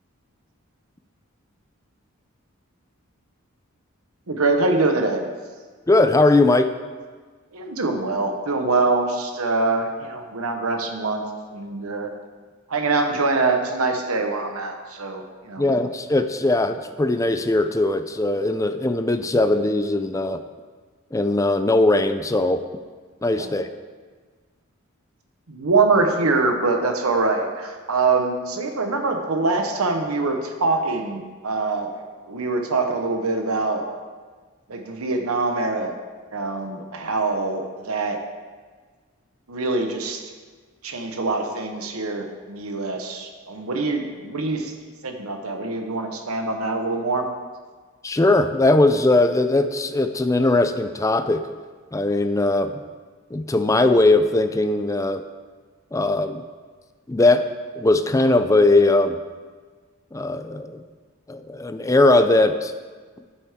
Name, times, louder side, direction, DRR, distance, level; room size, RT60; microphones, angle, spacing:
voice 1, 4.3-5.2 7.5-11.2 11.5-12.1 12.7-15.6 23.3-23.5 25.5-32.0 32.3-33.8 34.7-35.9 36.3-38.2 39.5-40.2 40.8-44.7 45.0-47.2, right 3 dB, 90° right, 4 dB, 1.2 m, -24 dB
voice 2, 5.9-6.7 15.6-20.4 21.1-22.6 23.2-23.7 48.0-51.4 51.9-52.7 53.3-55.2 55.9-56.5 57.1-57.4 57.7-59.2 60.1-60.8 61.3-62.7, left 2 dB, 15° left, 9 dB, 0.4 m, -19 dB
14.0 x 7.0 x 3.7 m, 1.5 s
head